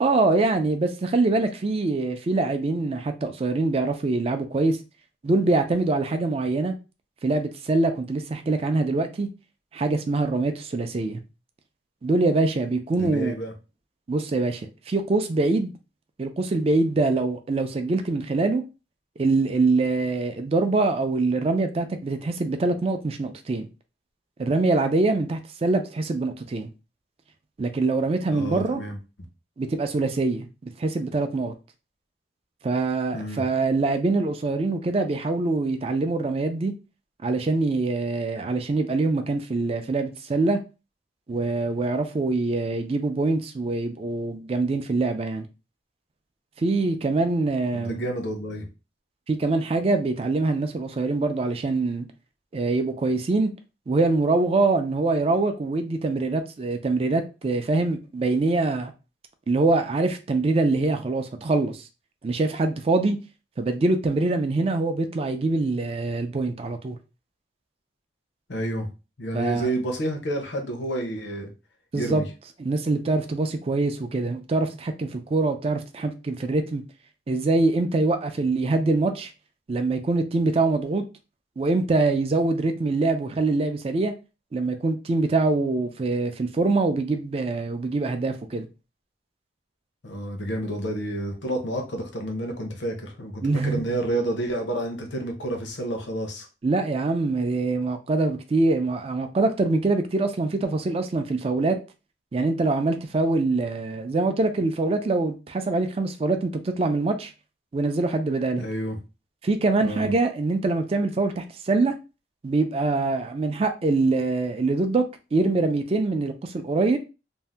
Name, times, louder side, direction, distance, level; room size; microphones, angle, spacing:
voice 1, 0.0-4.8 5.2-6.7 7.2-9.3 9.7-11.2 12.0-13.4 14.1-15.7 16.2-18.6 19.2-23.7 24.4-26.7 27.6-28.8 29.6-31.5 32.6-36.7 37.2-40.6 41.3-45.5 46.6-48.0 49.3-52.1 52.5-53.5 53.9-58.9 59.5-61.9 62.2-63.2 63.6-67.0 69.3-69.7 71.9-72.2 72.6-76.8 77.3-79.3 79.7-81.0 81.6-84.1 84.5-88.7 93.4-93.8 96.6-101.8 102.3-107.3 107.7-108.6 109.4-111.9 112.4-115.0 115.3-117.0, right 3 dB, 30° right, 0.3 m, -24 dB
voice 2, 12.9-13.5 28.3-29.0 33.1-33.4 47.7-48.7 68.5-68.9 69.2-71.5 71.9-72.2 90.0-96.5 108.6-109.0 109.8-110.1, right 1 dB, 75° left, 0.8 m, -30 dB
2.7 x 2.1 x 3.3 m
head